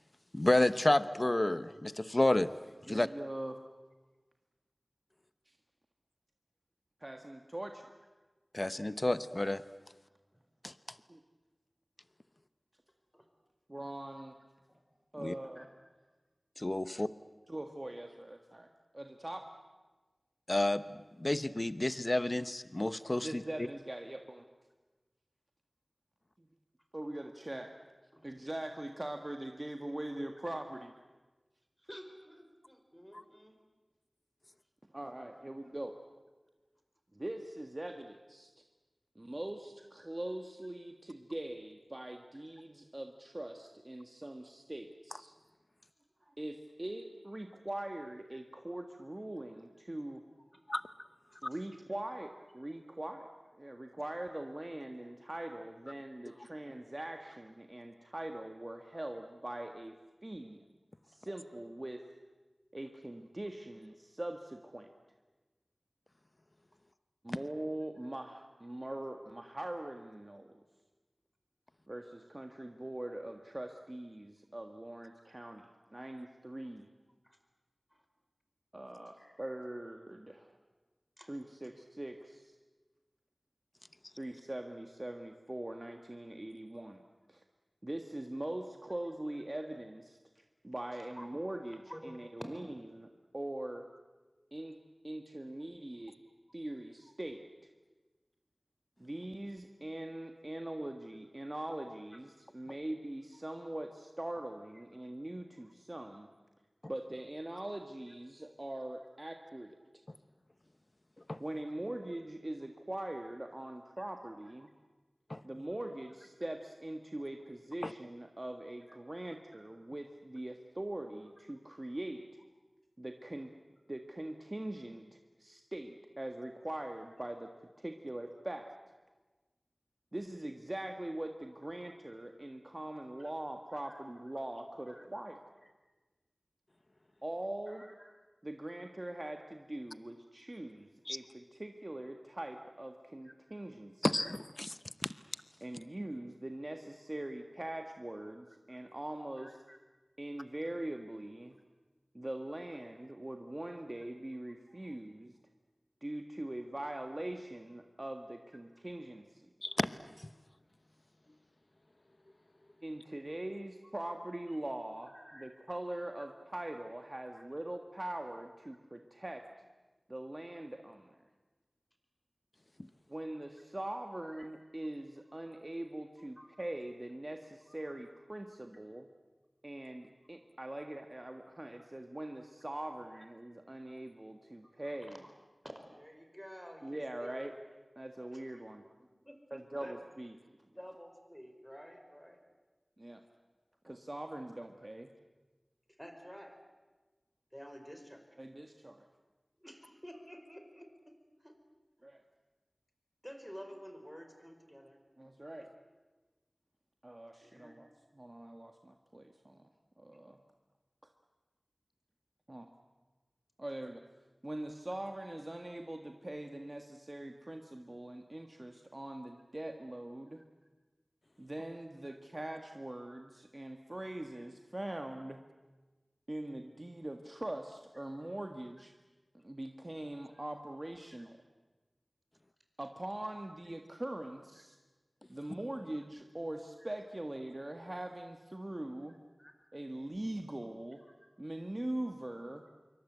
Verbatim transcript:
Brother Trapper, Mister Florida, would you like? Uh, passing the torch. Passing the torch, brother. We're on uh, two oh four. two oh four, yes, right. All right. At the top? Uh, basically, this is evidence most closely. This is evidence, got it, yep. Oh, we got a chat. Exactly, Copper. They gave away their property. All right, here we go. This is evidenced most closely today by deeds of trust in some states. If it required a court's ruling to require, require, yeah, require the land and title, then the transaction and title were held by a fee simple with a condition subsequent. Mo Maharinos versus Country Board of Trustees of Lawrence County, ninety-three, uh, third, three sixty-six, three seventy, seventy-four, nineteen eighty-one. This is most closely evidenced by a mortgage in a lien or in intermediate theory state. These an analogy, analogies may be somewhat startling and new to some, but the analogies are accurate. When a mortgage is acquired on property, the mortgage steps into a position of a grantor with the authority to create the, con the contingent state as required by the particular fact. This is exactly what the grantor in common law property law could acquire. All the grantor had to do was choose a particular type of contingency and use the necessary catchwords, and almost invariably the land would one day be refused due to a violation of the contingency. In today's property law, the color of title has little power to protect the landowner. When the sovereign is unable to pay the necessary principal, and it, I like it, it says when the sovereign is unable to pay. There you go. You yeah, right? That's a weird one. That's double speak. Double speak, right? Right. Yeah. Because sovereigns don't pay. That's right. They only discharge. They discharge. Right. Don't you love it when the words come together? That's right. Uh, shit, I lost. Hold on, I lost my place. Hold on. Uh. Oh. Oh, there we go. When the sovereign is unable to pay the necessary principal and interest on the debt load, then the catchwords and phrases found in the deed of trust or mortgage became operational. Upon the occurrence, the mortgage or speculator, having through a legal maneuver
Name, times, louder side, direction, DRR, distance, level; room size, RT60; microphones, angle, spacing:
voice 1, 0.3-2.5 2.9-3.1 8.5-9.6 10.6-10.7 15.2-15.3 16.6-16.9 20.5-20.8 21.2-23.4 50.7-50.8 111.3-111.4 115.3-115.4 117.8-117.9 141.1-141.2 144.0-145.1 159.6-159.9, left 1 dB, 45° left, 13 dB, 0.9 m, -30 dB
voice 2, 2.9-3.6 5.5-5.6 7.0-7.9 11.1-11.2 13.7-14.4 15.1-15.7 17.5-19.5 23.2-24.4 26.4-26.5 26.9-27.7 28.2-30.9 34.9-36.0 37.1-38.5 39.2-45.3 46.2-50.2 51.4-60.0 60.2-60.7 61.1-62.0 62.7-64.9 67.2-70.6 71.9-75.7 75.9-76.9 78.7-80.5 81.3-82.6 84.2-87.0 87.3-87.4 87.8-93.9 94.5-94.8 95.0-96.2 96.5-97.4 99.0-106.3 106.9-109.8 111.4-114.7 115.4-122.3 123.0-123.5 123.9-127.5 127.8-128.7 130.1-135.4 137.2-137.9 138.4-144.1 145.6-149.6 150.2-151.6 152.1-155.4 156.0-159.5 162.8-169.5 170.1-171.2 173.1-179.1 179.6-185.2 186.8-187.5 188.0-188.8 189.5-190.4 193.0-193.2 193.8-195.1 198.4-199.1 202.0-202.2 205.2-205.7 207.0-207.9 208.1-209.6 210.0-210.4 212.5-212.7 213.6-214.0 214.4-220.4 221.4-225.4 226.3-228.9 229.4-231.4 232.8-234.8 235.3-239.1 239.7-241.0 241.4-242.6, right 1 dB, 40° right, 4 dB, 1.6 m, -42 dB
voice 3, 31.9-33.5 50.5-50.6 51.3-51.6 77.2-77.4 77.9-78.0 79.2-79.5 81.2-81.3 90.9-91.3 91.9-92.1 109.2-109.3 114.0-114.1 133.2-133.3 133.8-134.0 134.9-135.0 137.7-138.1 143.2-143.3 149.4-149.8 165.1-165.5 174.4-174.5 176.4-176.5 177.7-177.8 183.1-183.2 185.0-185.2 185.6-187.5 188.3-188.4 189.2-190.0 190.5-192.4 196.0-196.6 197.5-198.2 199.6-201.1 201.4-201.5 203.2-205.0 205.6-205.7 207.4-207.7 239.4-239.5, equal, 5° left, 5 dB, 4.9 m, -51 dB
26.5 x 23.5 x 8.0 m, 1.2 s
wide cardioid pair, 45°, 0 cm